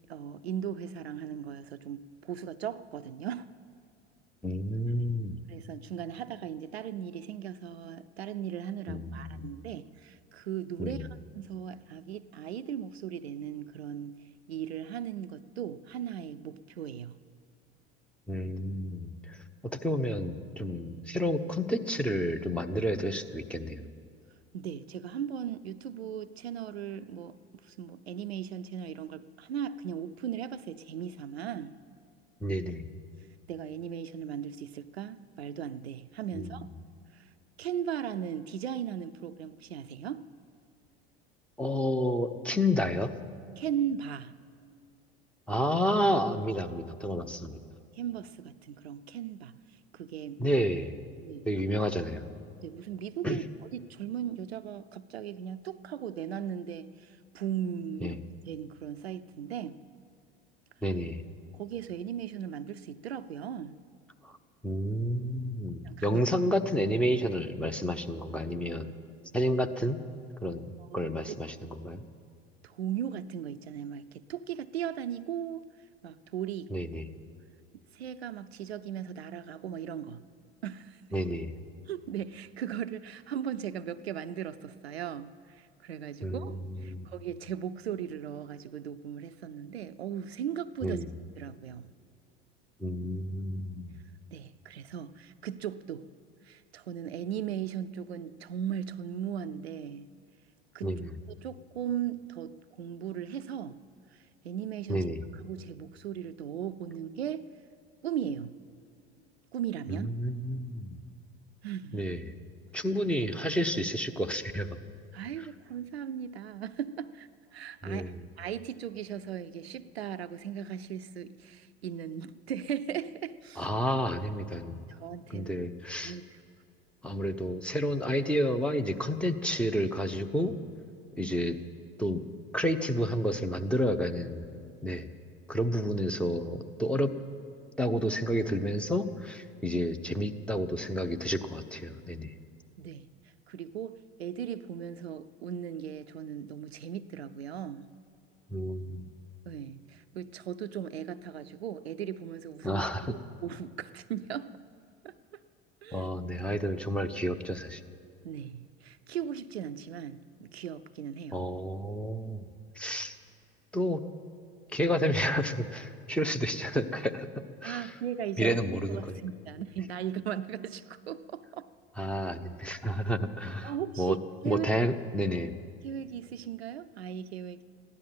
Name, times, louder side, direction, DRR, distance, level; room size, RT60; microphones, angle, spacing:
voice 1, 0.1-3.5 5.5-14.2 14.5-17.2 24.5-27.4 27.6-31.7 33.5-36.7 37.1-37.3 37.6-40.3 43.6-44.3 47.9-49.6 49.9-50.4 51.2-51.5 52.6-53.4 53.7-58.2 58.5-59.8 61.5-63.8 65.8-66.2 70.8-71.0 72.6-75.7 76.0-76.7 77.9-80.2 80.6-81.0 81.9-91.0 91.4-91.9 94.3-96.1 96.4-100.1 100.7-101.0 101.4-103.8 104.1-105.1 105.3-107.5 108.0-108.5 109.5-110.1 111.6-112.0 115.1-123.7 124.9-125.5 126.0-126.4 131.2-131.3 139.6-139.8 142.8-143.1 143.5-147.9 149.5-154.5 155.0-155.4 155.8-156.1 158.2-161.5 167.6-168.6 168.9-171.7 173.6-174.2 174.4-174.7 175.8-177.6, right 9 dB, 75° right, 12 dB, 0.5 m, -37 dB
voice 2, 4.4-5.4 8.9-9.6 10.8-11.1 18.3-19.4 19.6-23.9 32.4-32.9 36.4-36.6 41.6-43.1 45.5-47.6 50.4-51.0 51.4-52.3 53.2-53.4 58.0-58.2 60.8-61.2 64.2-64.3 64.6-68.9 69.3-70.0 70.4-72.0 76.7-77.1 81.1-81.5 86.2-87.0 90.8-91.1 92.8-94.0 100.8-101.1 104.9-105.2 109.9-111.0 111.9-112.2 112.7-114.8 117.8-118.1 123.6-124.8 125.3-126.2 127.0-130.6 131.1-131.6 132.0-132.2 132.5-135.1 135.5-137.2 137.8-142.3 148.5-149.0 152.6-153.1 155.9-157.8 161.3-162.5 162.8-163.2 163.7-164.0 164.7-167.9 168.4-169.2 172.0-173.7 174.0-174.2 174.4-175.5, equal, 5° left, 6 dB, 0.7 m, -30 dB
15.5 x 11.0 x 7.7 m, 2.3 s
figure-of-eight pair, 70°, 32 cm